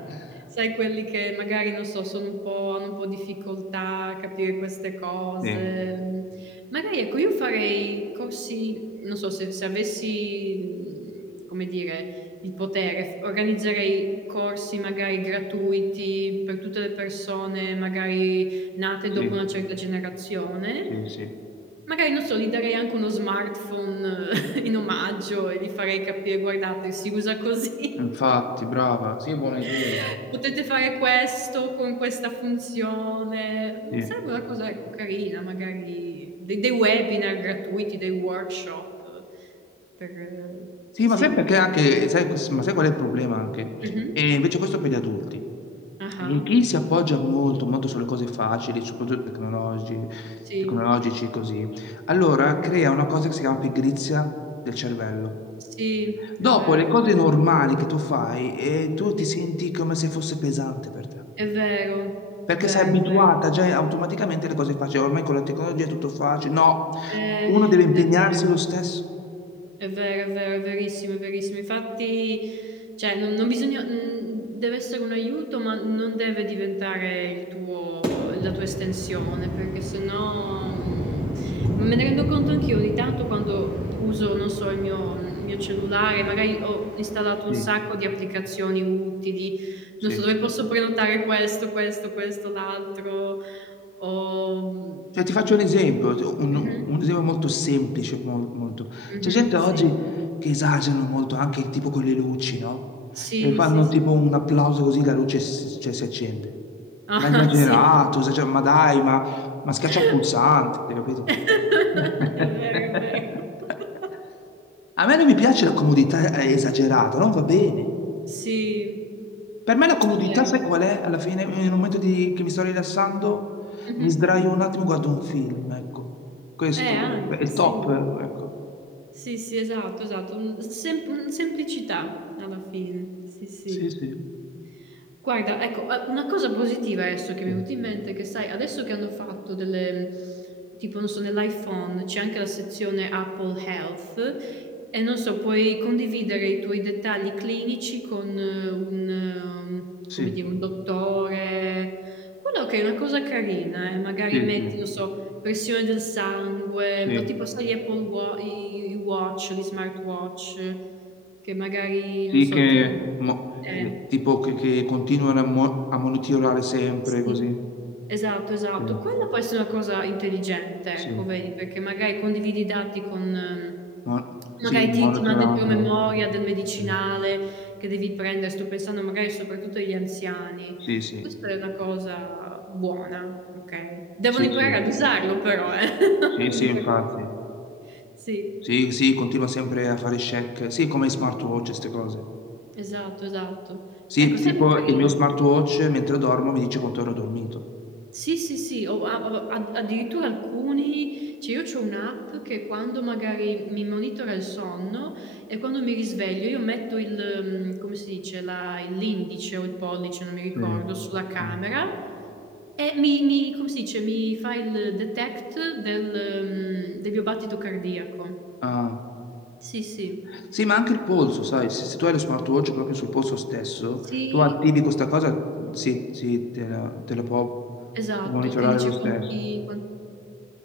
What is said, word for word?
Sai quelli che magari, non so, sono un po' hanno un po' difficoltà a capire queste Sì. cose, mhmm, magari ecco io farei corsi non so se se avessi, mhmm, come dire, il potere, f organizzerei corsi magari gratuiti per tutte le persone magari nate dopo Sì. una certa Sì, generazione. sì. Magari non so, gli darei anche uno smartphone in omaggio e gli farei capire: "Guardate, si usa così." Infatti, brava, sì, buona idea. Potete fare questo con questa funzione. Mhmm, Sì. sarebbe una cosa, ecco, carina, magari de dei webinar gratuiti, dei workshop per Sì, ma sai perché sì. anche sai ques ma sai qual è il problema anche? Ehm, Mh-mh. invece questo per gli adulti. In chi si Ah-ah. appoggia molto, molto sulle cose facili, soprattutto tecnologi Sì. tecnologici così, allora crea una cosa che si chiama pigrizia del cervello. Sì, è Dopo le cose vero. normali che tu fai, ehm, tu ti senti come se fosse pesante per te. È vero, è Perché sei vero, è vero. abituata già automaticamente alle cose facili, ormai con la tecnologia è tutto facile. No, uno deve Eh, è impegnarsi lo vero. stesso. È vero, è vero, è verissimo, è verissimo. Infatti, cioè non non bisogna mhmm, deve essere un aiuto, ma non deve diventare il tuo la tua estensione, perché se no mhmm, me ne rendo conto anch'io ogni tanto quando uso, non so, il mio il mio cellulare, magari ho installato un Sì. sacco di applicazioni utili, non so, Sì. dove posso prenotare questo, questo, questo, l'altro, o Cioè ti faccio un esempio, t un mh-mh. un esempio molto semplice, mol molto. C'è gente Mh-mh, sì. oggi che esagerano molto anche tipo con le luci, no, e Sì, sì, fanno tipo sì. un applauso così la luce s cioè si accende. Ma Ah, sì. esagerato, esager ma dai, ma ma schiaccia il pulsante, hai capito? È vero, è vero. A me non mi piace la comodità, ehm, esagerata, non va bene. Sì, Per me la è comodità sai vero. qual è alla fine? Nel momento di che mi sto rilassando, mi Mh-mh. sdraio un attimo, guardo un film, ecco. Eh, Questo è anche, il top, sì. ecco. Sì, sì, esatto, esatto. Mhmm, sem mhmm, semplicità alla fine. Sì, Sì, sì. sì. Guarda, ecco, a una cosa positiva adesso che mi è venuta in Sì. mente, che sai, adesso che hanno fatto delle tipo, non so, nell'iPhone c'è anche la sezione Apple Health e non so, puoi condividere i tuoi dettagli clinici con un um, come dire, un Sì. dottore. Quello okay, è una cosa carina, eh, magari Sì, metti, non sì. so, pressione del sangue, o tipo Sì. sai gli Apple Wa i i watch, gli smartwatch che magari, non Sì, so, ti che mo ehm, eh. tipo che che continuano a mo a monitorare sempre Sì, così. esatto, esatto. Sì. Quella può essere una cosa intelligente, ecco Sì. vedi, perché magari condividi i dati con Ma sì, magari ti ti manda il monitorato. promemoria del Sì. medicinale che devi prendere, sto pensando magari soprattutto agli anziani. Sì, Questa è sì. una cosa buona, okay. Devono Sì, imparare ad sì. usarlo però, eh. Sì, sì, infatti. Sì. Sì, sì, continua sempre a fare check. Sì, come i smartwatch, 'ste cose. Esatto, esatto. Ecco, Sì, sarebbe tipo il mio carino. smartwatch mentre dormo mi dice quante ore ho dormito. Sì, sì, sì, o a o a addirittura alcuni cioè io c'ho un'app che quando magari mi monitora il sonno e quando mi risveglio io metto il mhmm, come si dice, la il l'indice o il pollice, non mi Sì, ricordo, sulla sì. camera e mi mi come si dice, mi fa il detect del mhmm, del mio battito cardiaco. Ah. Sì, sì. Sì, ma anche il polso, sai, se se tu hai lo smartwatch proprio sul polso stesso, tu attivi Sì. questa cosa sì, sì, te la te la può Esatto, ti monitorare lo dice stesso. quanti quan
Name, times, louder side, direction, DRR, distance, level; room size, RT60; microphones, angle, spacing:
voice 1, 0.6-12.0 12.4-14.0 14.3-20.9 21.9-27.9 29.6-39.2 40.0-40.7 41.2-41.4 43.8-44.2 46.0-46.4 50.5-50.8 55.8-56.9 59.2-59.3 61.4-62.1 62.5-63.3 67.1-67.6 68.2-68.4 69.8-93.7 94.0-95.1 96.5-96.8 99.1-99.9 103.2-103.8 107.1-107.8 109.9-110.2 111.3-113.2 113.6-113.7 118.3-119.0 120.1-120.5 123.9-124.2 126.8-127.9 129.2-133.1 133.4-133.8 135.2-140.1 140.8-144.6 144.9-149.9 150.2-155.1 155.4-160.8 161.5-163.0 163.6-163.9 167.2-167.4 168.1-173.7 174.6-180.7 181.2-183.3 183.7-187.1 188.3-188.5 192.8-193.8 194.2-195.1 198.1-211.9 212.8-218.3 219.6-220.2 224.1-224.5 228.0-229.8, right 2 dB, 75° right, 8 dB, 0.5 m, -27 dB
voice 2, 20.9-21.3 28.0-30.2 33.9-34.1 41.0-43.9 44.2-45.4 46.2-50.3 50.7-54.3 54.6-55.3 56.4-61.2 62.5-67.2 67.5-69.0 87.5-87.7 90.1-90.2 95.1-99.9 100.4-102.8 103.2-106.5 107.2-111.3 111.9-113.0 115.0-117.9 119.7-123.4 123.8-126.1 126.6-128.5 133.8-134.2 137.5-137.6 150.1-150.3 154.3-154.7 157.1-157.2 162.3-162.9 163.2-163.4 163.7-167.6 168.8-169.0 171.0-171.2 174.1-174.3 174.7-175.9 176.8-176.9 180.8-181.2 184.4-184.7 186.4-187.3 188.6-192.2 194.1-197.5 210.6-210.8 211.4-211.5 218.6-219.0 220.5-224.0 224.3-227.5 228.3-229.2, left 4 dB, 70° left, 10 dB, 0.4 m, -22 dB
sound 1, 78.0-87.4, equal, 25° right, 1.4 m, -29 dB
13.0 x 4.8 x 3.4 m, 2.8 s
head